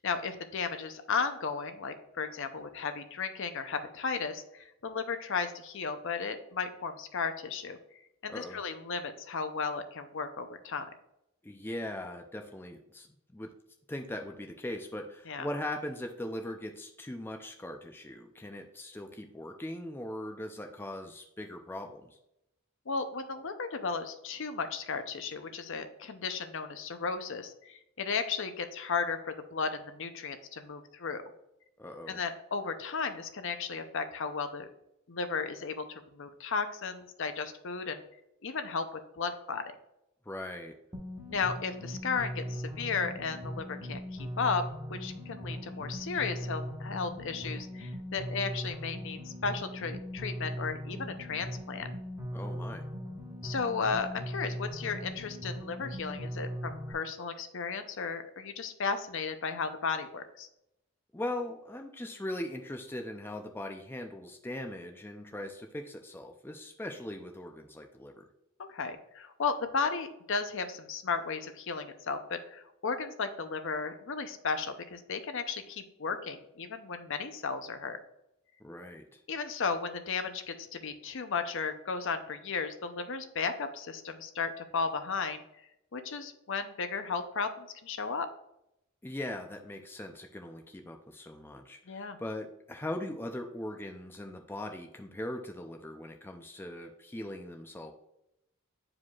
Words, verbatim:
Now, if the damage is ongoing, like for example with heavy drinking or hepatitis, the liver tries to heal, but it might form scar tissue. And this Uh-oh. really limits how well it can work over time. Yeah, definitely s would think that would be the case, but Yeah. what happens if the liver gets too much scar tissue? Can it still keep working, or does that cause bigger problems? Well, when the liver develops too much scar tissue, which is a condition known as cirrhosis, it actually gets harder for the blood and the nutrients to move through. And Uh-oh. then over time, this can actually affect how well the liver is able to remove toxins, digest food, and even help with blood clotting. Right. Now, if the scarring gets severe and the liver can't keep up, which can lead to more serious health, health issues that actually may need special tre- treatment or even a transplant. Oh my. So, uh, I'm curious, what's your interest in liver healing? Is it from personal experience or are you just fascinated by how the body works? Well, I'm just really interested in how the body handles damage and tries to fix itself, especially with organs like the liver. Okay. Well, the body does have some smart ways of healing itself, but organs like the liver are really special because they can actually keep working even when many cells are hurt. Right. Even so, when the damage gets to be too much or goes on for years, the liver's backup systems start to fall behind, which is when bigger health problems can show up. Yeah, that makes sense. It can only keep up with so much. Yeah. But how do other organs in the body compare to the liver when it comes to healing themselves?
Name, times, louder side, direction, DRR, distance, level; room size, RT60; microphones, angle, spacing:
voice 1, 0.0-7.8 8.2-10.9 15.3-15.5 22.9-31.2 32.1-34.7 35.1-38.0 38.4-39.7 41.3-44.6 44.9-51.9 53.4-60.5 68.6-78.0 79.3-85.4 85.9-88.3 91.9-92.2, left 5 dB, 60° left, 9 dB, 0.6 m, -34 dB
voice 2, 8.3-8.6 11.4-13.1 13.3-13.5 13.9-22.2 31.8-32.2 40.3-40.7 52.3-52.8 61.1-68.2 78.6-79.2 89.0-97.9, left 1 dB, 10° left, 4 dB, 0.4 m, -40 dB
sound 1, 40.9-56.9, equal, 15° right, 1.1 m, -39 dB
9.5 x 4.9 x 2.4 m, 0.84 s
head